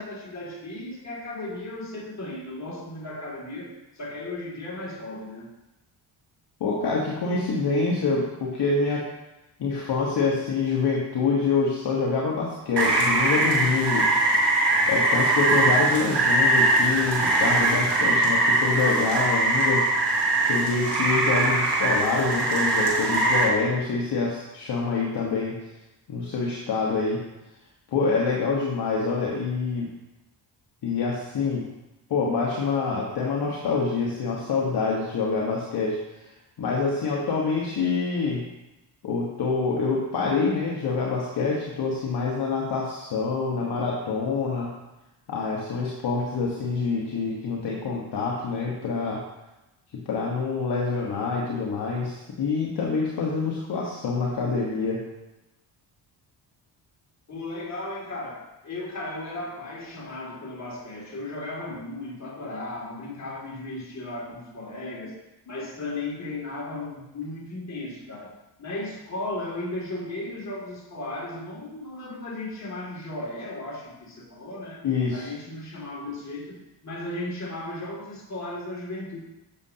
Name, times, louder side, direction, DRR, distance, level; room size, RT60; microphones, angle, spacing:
voice 1, 0.0-5.5 57.3-65.1 65.5-74.9 75.1-79.2, left 2 dB, 35° left, -4 dB, 2.3 m, -35 dB
voice 2, 6.6-9.0 9.6-14.1 14.4-14.5 14.9-19.9 20.4-25.6 26.1-27.2 27.9-29.9 30.8-31.7 32.1-36.0 36.6-38.4 39.0-44.7 45.3-49.2 50.1-55.0 74.8-75.3, left 4 dB, 55° left, -3 dB, 1.2 m, -26 dB
Rain, 12.8-23.4, right 2 dB, 55° right, 2.0 m, -22 dB
6.9 x 6.6 x 2.8 m, 0.99 s
supercardioid pair, 70°, 47 cm